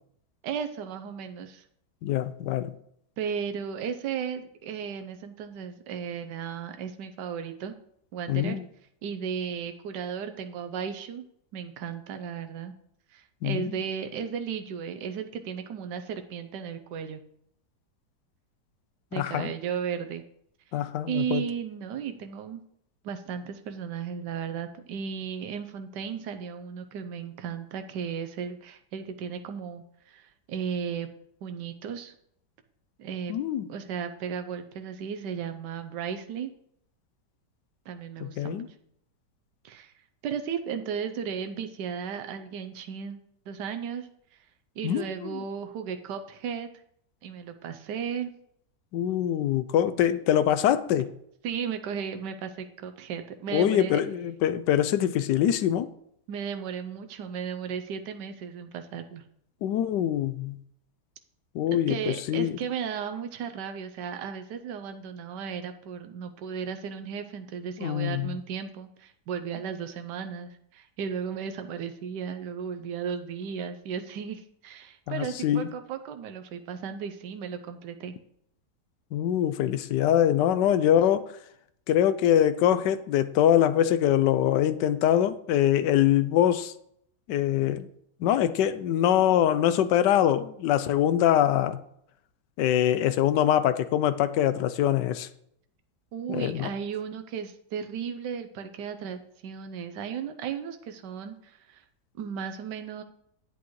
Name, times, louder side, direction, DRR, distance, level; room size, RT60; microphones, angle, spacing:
voice 1, 0.4-1.6 3.2-7.7 8.1-8.6 9.0-11.2 11.5-12.7 13.1-17.2 19.1-20.2 21.1-22.6 23.0-31.1 31.4-32.1 33.0-33.3 33.7-36.5 37.9-38.6 39.6-39.9 40.2-43.2 43.5-44.4 44.8-46.7 47.2-48.3 51.4-54.0 56.3-59.2 61.9-78.1 96.1-101.8 102.2-103.0, right 7 dB, 85° right, 7 dB, 1.3 m, -35 dB
voice 2, 2.0-2.7 8.3-8.6 13.4-13.8 19.2-19.5 20.7-21.4 33.3-33.6 38.2-38.7 44.8-45.4 48.9-51.1 53.5-55.9 59.6-60.6 61.5-62.6 67.8-68.4 75.1-75.7 79.1-81.3 81.9-86.7 87.3-87.9 88.2-91.8 92.6-95.3 96.3-96.7, left 11 dB, 85° left, 12 dB, 1.2 m, -24 dB
10.5 x 8.4 x 3.1 m, 0.70 s
omnidirectional pair, 1.8 m